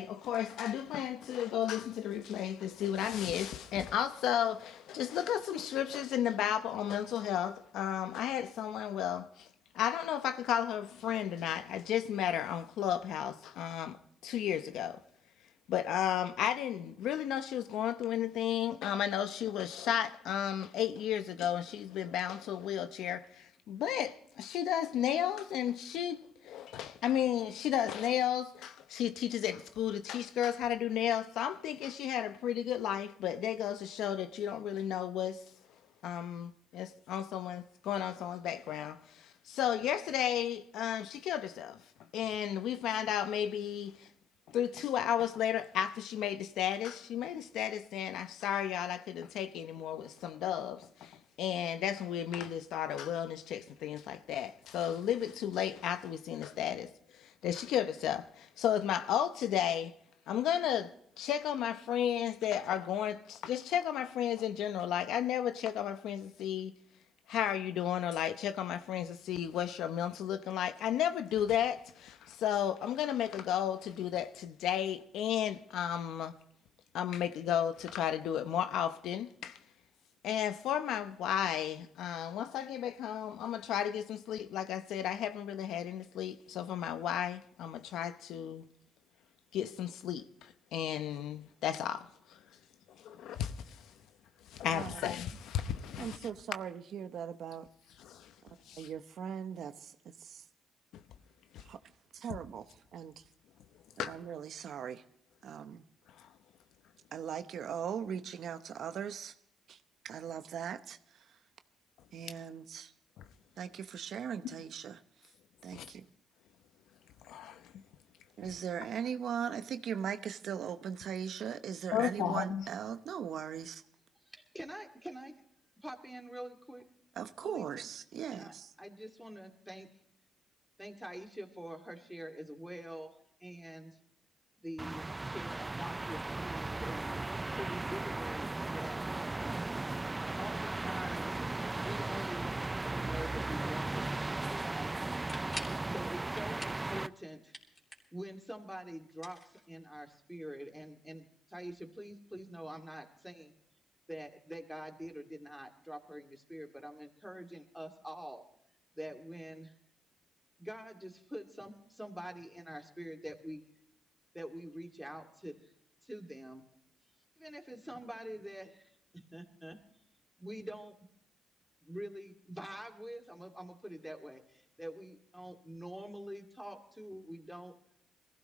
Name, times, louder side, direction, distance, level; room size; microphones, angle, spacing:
voice 1, 0.0-9.5 9.7-15.0 15.7-35.4 36.0-41.8 42.1-44.1 44.5-59.9 60.3-66.7 67.3-76.3 76.9-79.6 80.2-88.7 89.5-92.4 92.9-93.9 94.5-96.3 98.0-98.3 98.7-98.9 100.9-101.0 101.5-101.6 104.0-104.1 106.2-106.3 113.2-113.3 114.4-114.6 115.7-115.9 117.2-117.7 118.4-118.5 121.9-122.7, left 10 dB, 85° left, 0.8 m, -34 dB
voice 2, 96.0-97.7 98.8-99.9 100.3-100.4 101.7-101.8 102.2-102.6 102.9-103.1 104.1-105.0 105.4-105.8 107.1-109.3 109.7-109.8 110.0-111.0 112.1-112.9 113.6-115.0 115.6-116.0 118.4-123.8 127.2-128.7, right 8 dB, 65° right, 0.8 m, -39 dB
voice 3, 124.3-125.3 125.8-126.9 127.4-127.9 128.4-129.9 130.8-133.2 133.4-134.0 134.6-137.2 137.5-139.0 140.2-141.5 141.8-145.0 145.8-147.6 148.1-153.5 154.1-158.4 158.9-159.7 160.6-163.6 164.3-165.6 166.0-166.6 167.4-168.8 169.3-169.8 170.4-170.9 171.8-177.7, equal, ahead, 2.4 m, -46 dB
sound 1, 134.8-147.1, right 2 dB, 20° right, 0.5 m, -36 dB
sound 2, 145.2-145.8 146.3-146.9 147.2-148.2 149.1-150.0, left 1 dB, 15° left, 3.2 m, -46 dB
21.5 x 15.5 x 3.1 m
cardioid pair, 90°, 0 cm